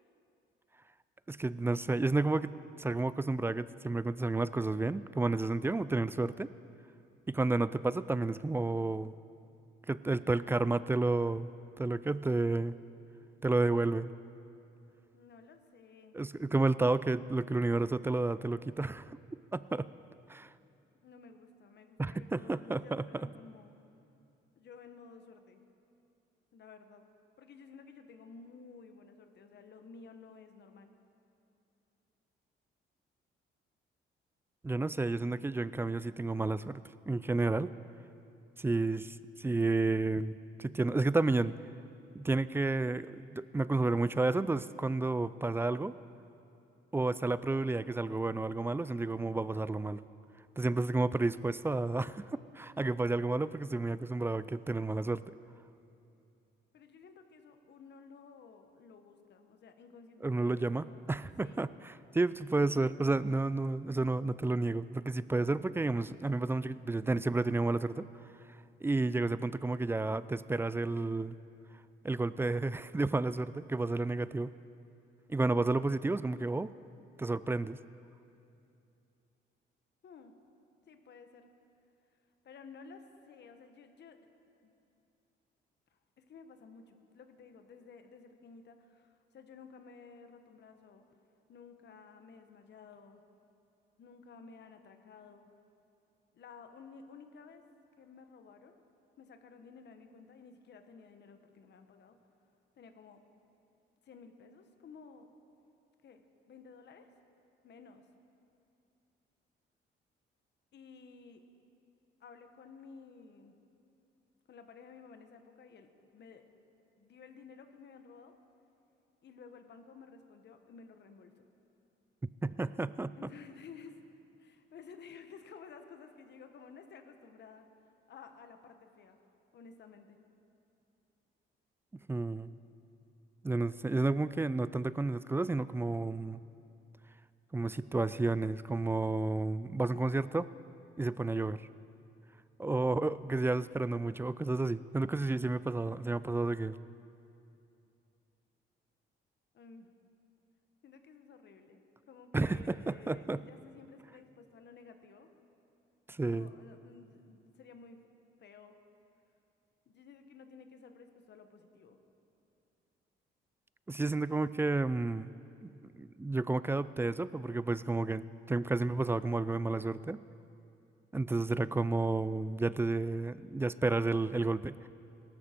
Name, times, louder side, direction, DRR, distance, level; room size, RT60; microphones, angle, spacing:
voice 1, 1.3-6.5 7.3-9.1 9.9-11.5 11.8-12.7 13.4-14.1 16.1-19.2 19.5-19.9 20.3-20.5 22.0-23.1 34.6-37.7 38.6-41.5 42.1-45.9 46.9-50.0 50.6-55.2 60.2-68.1 68.8-71.4 72.0-74.5 75.3-76.7 77.2-77.8 122.4-123.1 132.1-132.5 133.4-136.4 137.5-140.5 141.0-141.6 142.6-146.8 152.3-153.4 156.1-156.5 163.9-165.3 165.6-170.2 171.1-174.9, right 2 dB, 10° right, 16 dB, 0.3 m, -31 dB
voice 2, 15.1-16.2 21.0-23.7 24.5-25.6 26.5-27.0 27.4-30.9 56.7-61.0 61.4-61.6 80.0-80.4 80.8-81.5 82.4-84.2 84.6-84.7 86.2-91.0 91.5-93.2 94.0-95.5 96.3-97.7 98.0-98.8 99.2-102.2 102.7-103.2 104.0-105.3 106.0-107.1 107.6-108.0 110.7-111.4 112.2-113.6 114.5-116.4 117.0-118.3 119.2-121.4 123.2-124.0 124.4-127.7 128.1-129.2 129.5-130.2 149.5-149.9 150.8-155.3 156.2-158.0 158.4-158.8 159.9-162.0, left 5 dB, 60° left, 7 dB, 1.1 m, -54 dB
17.5 x 13.0 x 4.4 m, 2.7 s
cardioid pair, 90°, 20 cm